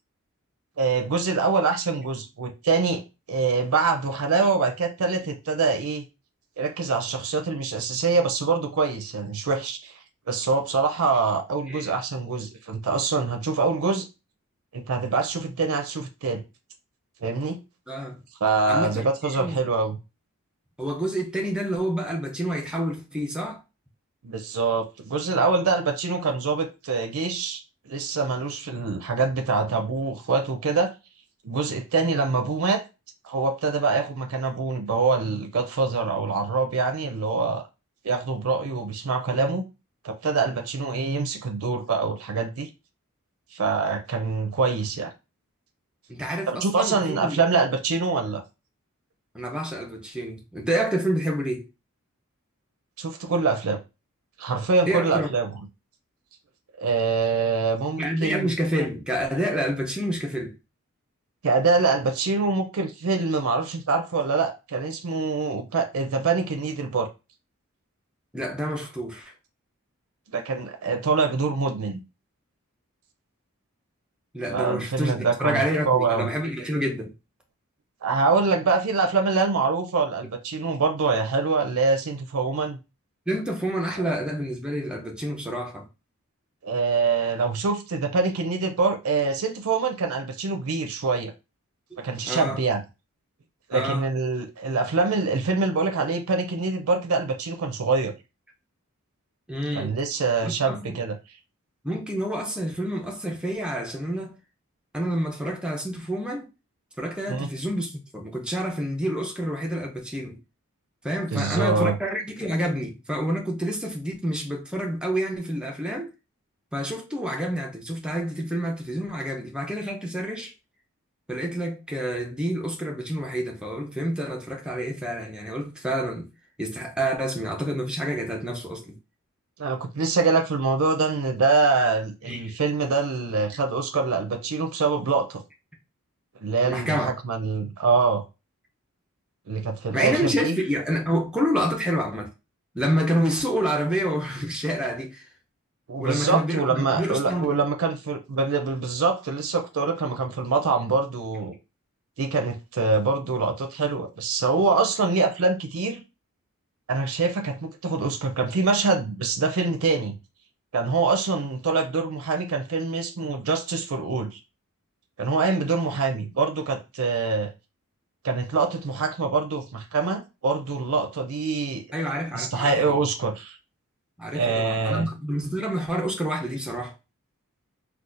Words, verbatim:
آه، الجزء الأول أحسن جزء، والتاني آه، بعده حلاوة، وبعد كده التالت ابتدى إيه يركز على الشخصيات اللي مش أساسية، بس برضه كويس يعني مش وحش. بس هو بصراحة أول جزء أحسن جزء، فأنت أصلا هتشوف أول جزء، أنت هتبقى عايز تشوف التاني، عايز تشوف التالت، فاهمني؟ آه. فذا عامة جاد فازر حلو أوي. هو الجزء التاني ده اللي هو بقى الباتشينو هيتحول فيه، صح؟ بالظبط، الجزء الأول ده الباتشينو كان ضابط جيش لسه مالوش في الحاجات بتاعت أبوه وإخواته وكده. الجزء التاني لما أبوه مات، هو ابتدى بقى ياخد مكان أبوه، يبقى هو الجاد فازر أو العراب يعني، اللي هو بياخده برأيه وبيسمعوا كلامه. فابتدى الباتشينو إيه يمسك الدور بقى والحاجات دي، فكان كويس يعني. انت عارف أنت بتشوف اصلا أصلا في، أفلام لألباتشينو ولا؟ انا بعشق الباتشينو. انت ايه اكتر فيلم بتحبه ليه؟ شفت كل أفلامه، حرفيا ايه كل اكتر؟ أفلامه. آه كأداء ممكن. مش كفيلم، كأداء لا الباتشينو مش كفيلم. كأداء لألباتشينو ممكن فيلم معرفش انت عارفه ولا لأ، كان اسمه ذا بانيك ان نيدل بارك. لا ده ما شفتوش. ده كان طالع بدور مدمن. لا ده ما شفتوش، فالفيلم ده ده اتفرج كان عليه يا ابني، قوي انا أوي. بحب الباتشينو جدا. هقول لك بقى في الأفلام اللي هي المعروفة لألباتشينو برضه هي حلوة، اللي هي سنت اوف وومن. انت في من احلى اداء بالنسبه لي للباتشينو بصراحه. آه لو شفت ذا بانيك ان نيدل بارك، آه سنت اوف وومن كان ألباتشينو كبير شوية، ما كانش شاب اه. يعني. لكن اه. ال... الأفلام ال- الفيلم اللي بقولك عليه بانيك ان نيدل بارك ده الباتشينو كان صغير، كان امم لسه انت شاب اصلا كده. ممكن هو اصلا الفيلم مأثر فيا علشان انا انا لما اتفرجت على سنتو فومان اتفرجت على التلفزيون بالصدفه، ما كنتش اعرف ان دي الاوسكار الوحيده لالباتشينو. فاهم؟ فانا اتفرجت بالظبط. عليه جدا وعجبني، ف... وانا كنت لسه في الجديد مش بتفرج قوي يعني في الافلام، فشفته وعجبني على التلفزيون. شفت عادي الفيلم على التلفزيون وعجبني، بعد كده خدت سرش فلقيت لك آه، دي الاوسكار الباتشينو الوحيده، فقلت فهمت انا اتفرجت على ايه فعلا يعني، قلت فعلا يستحقها رسمي. اعتقد ما فيش حاجه كانت هتنافسه اصلا. أنا كنت لسه جايلك في الموضوع ده، إن ده الفيلم ده اللي خد أوسكار لألباتشينو بسبب لقطة، اللي هي المحاكمه. المحاكمة ال- آه اللي كانت في مع ان انا الآخر شايف دي. يعني أنا هو كله لقطات حلوه عامه، لما كانوا بيسوقوا العربيه في الشارع دي، ولما كانوا وبالظبط، بير- ولما بيرقصوا. ولما كان في بال- بالظبط لسه كنت أقولك لما كان في المطعم برضو، دي كانت برضو لقطات حلوة. بس هو أصلا ليه أفلام كتير أنا شايفها كانت ممكن تاخد أوسكار. كان في مشهد، بس ده فيلم تاني، كان هو أصلا طالع بدور محامي، كان فيلم اسمه Justice for All. كان هو قايم بدور محامي برضو، كانت كانت لقطة محاكمة برضو في محكمة، برضو اللقطة دي ايوه عارف عارف تستحق عارفها طبعا. أوسكار. عارفها طبعا، انا آه، مستغرب من حوار اوسكار واحده دي بصراحه.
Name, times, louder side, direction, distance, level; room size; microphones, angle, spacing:
voice 1, 0.8-3.0 3.3-6.0 6.6-9.9 10.3-14.1 14.7-16.4 17.2-17.6 18.4-20.0 24.2-27.6 27.9-30.9 31.4-32.8 33.2-37.6 38.0-39.6 40.0-42.7 43.5-45.1 46.5-48.4 53.0-53.8 54.4-55.5 56.8-58.5 61.4-67.1 70.3-72.0 74.5-76.3 78.0-82.8 86.6-91.3 92.0-92.8 93.7-98.1 99.7-101.2 107.3-107.5 111.3-111.9 129.6-135.4 136.4-138.2 139.5-140.6 145.9-151.5 152.2-156.0 156.9-160.2 160.7-164.4 165.2-167.5 168.2-171.8 172.3-173.6 174.3-175.1, right 4 dB, 70° right, 0.5 m, -24 dB
voice 2, 17.9-18.2 18.7-19.1 19.3-19.6 20.8-23.6 46.1-47.4 49.3-51.7 54.9-55.3 58.0-60.5 68.3-69.3 74.3-77.1 83.3-85.9 91.9-92.6 93.7-94.1 99.5-100.0 100.4-101.0 101.8-104.3 104.9-106.5 107.0-110.4 111.0-116.1 116.7-120.5 121.3-126.3 126.6-129.0 132.3-132.6 136.6-137.1 139.9-142.3 142.7-145.2 146.0-147.6 171.9-173.0 174.2-176.9, equal, 5° right, 0.5 m, -28 dB
3.9 x 2.3 x 2.4 m
head